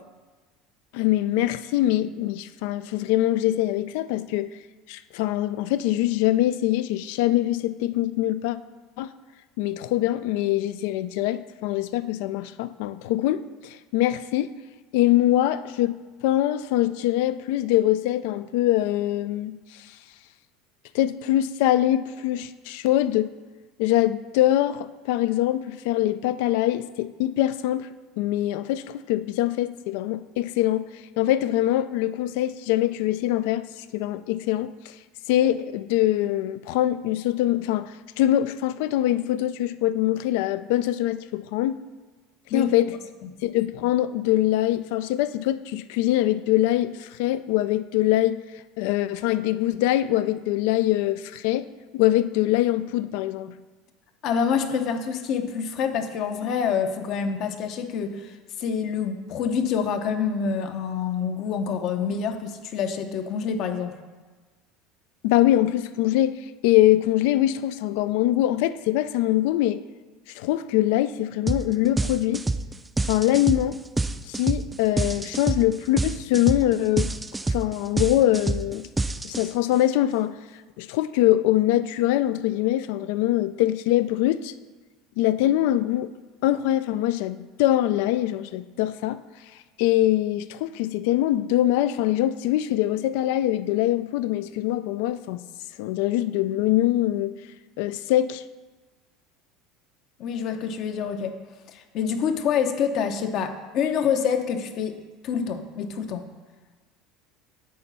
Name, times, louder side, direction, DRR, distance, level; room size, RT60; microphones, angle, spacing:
voice 1, 0.9-4.5 4.9-8.6 9.0-9.1 9.6-14.5 14.9-16.0 16.2-19.9 20.9-23.3 23.8-27.9 28.2-30.8 31.2-33.7 33.9-34.9 35.3-37.9 38.2-41.8 42.5-42.9 43.4-48.4 48.8-51.7 51.9-53.5 65.2-66.3 66.6-69.8 70.3-72.4 73.1-73.8 74.3-77.1 77.5-78.9 79.2-80.4 80.8-84.5 85.2-86.1 86.4-89.2 89.8-95.4 95.8-97.3 97.8-98.4, left 14 dB, 75° left, 14 dB, 0.4 m, -23 dB
voice 2, 54.2-64.0 100.2-101.4 101.7-106.3, left 6 dB, 55° left, 7 dB, 0.8 m, -27 dB
sound 1, 71.5-71.7 72.0-79.7, right 2 dB, 10° right, 0.3 m, -27 dB
8.7 x 4.0 x 5.5 m, 1.3 s
supercardioid pair, 115°, 0 cm